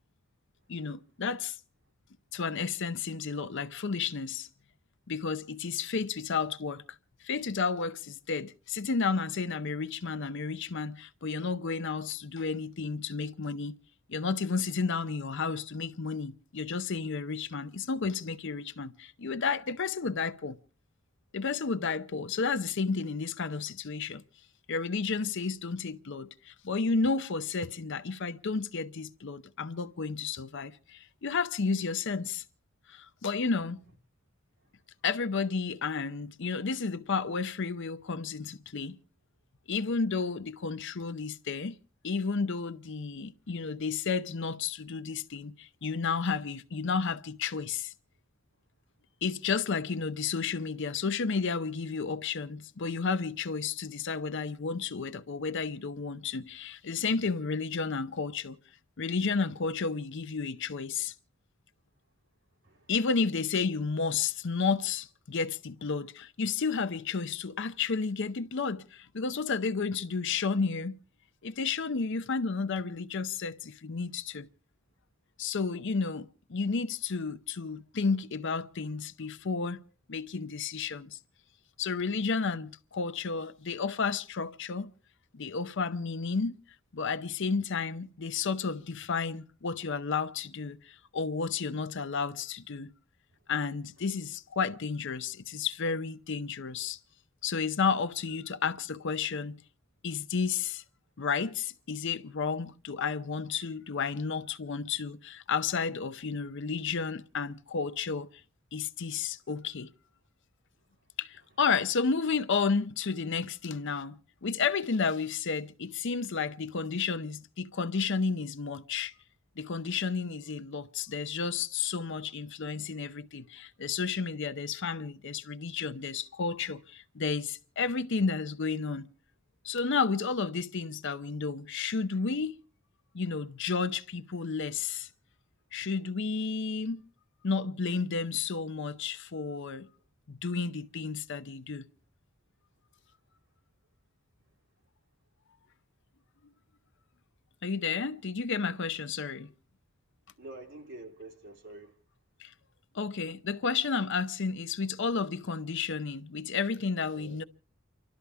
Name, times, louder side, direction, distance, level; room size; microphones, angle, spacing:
voice 1, 0.7-1.6 2.3-4.5 5.1-6.8 7.2-13.8 14.1-20.6 21.3-24.2 24.7-32.4 32.9-33.8 35.0-39.0 39.7-41.8 42.0-47.9 49.2-58.6 59.0-61.1 62.9-71.0 71.4-74.5 75.4-79.8 80.1-81.2 81.8-84.9 85.3-86.5 86.9-92.9 93.5-97.0 97.4-99.6 100.0-100.8 101.2-108.3 108.7-109.9 111.2-119.1 119.6-129.1 129.6-132.6 133.1-135.1 135.7-137.0 137.4-139.9 140.3-141.9 147.6-149.5 152.4-152.5 152.9-157.4, left 5 dB, 60° left, 0.7 m, -32 dB
voice 2, 150.4-152.0 157.1-157.4, right 2 dB, 60° right, 2.9 m, -47 dB
29.5 x 12.5 x 3.4 m
head